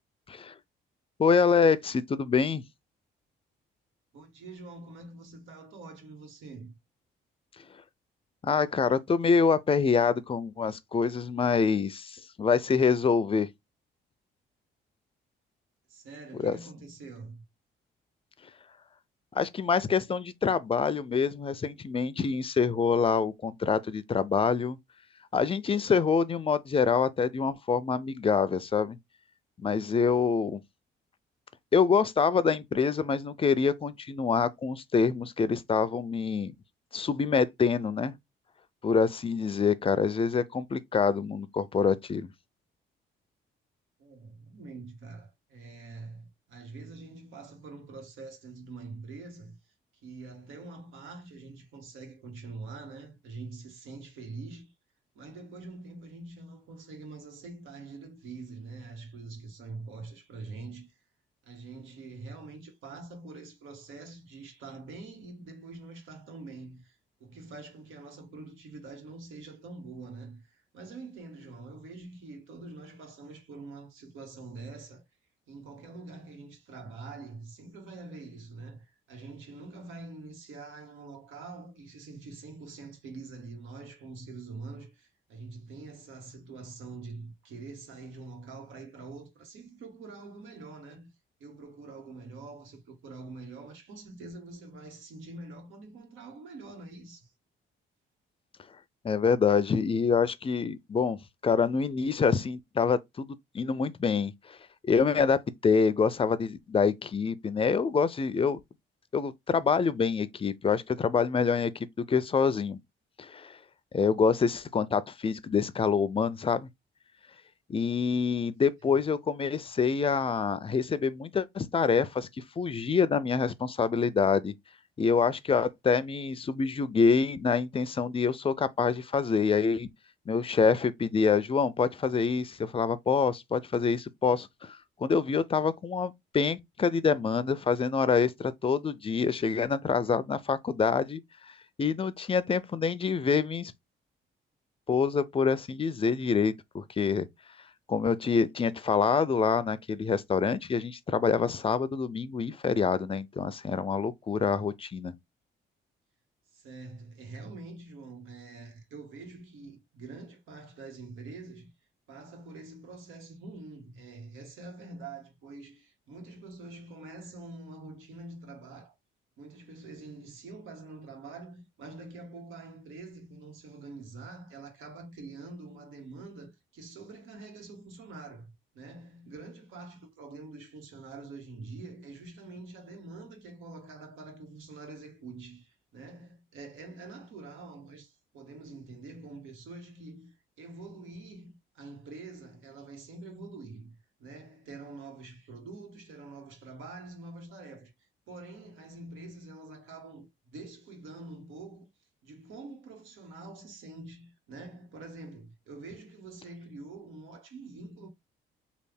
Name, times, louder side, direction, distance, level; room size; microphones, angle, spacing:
voice 1, 1.2-2.6 8.4-13.5 16.4-16.6 19.3-24.8 25.3-29.0 29.6-30.6 31.7-36.5 36.9-38.1 38.8-42.3 99.0-103.3 103.5-104.6 104.8-108.6 109.1-111.7 112.0-112.8 113.2-113.6 113.9-116.7 117.7-122.3 122.6-124.5 125.0-129.9 130.3-141.2 141.5-143.7 144.9-147.3 147.9-155.1, left 5 dB, 30° left, 0.4 m, -26 dB
voice 2, 4.1-6.8 15.9-17.4 44.0-49.7 50.0-54.7 55.1-61.0 61.4-75.0 75.5-91.1 91.4-97.3 156.5-161.7 162.1-168.9 169.4-178.5 178.7-197.9 198.3-201.9 202.2-208.1, right 3 dB, 85° right, 1.3 m, -45 dB
3.3 x 2.3 x 3.4 m
cardioid pair, 90°, 20 cm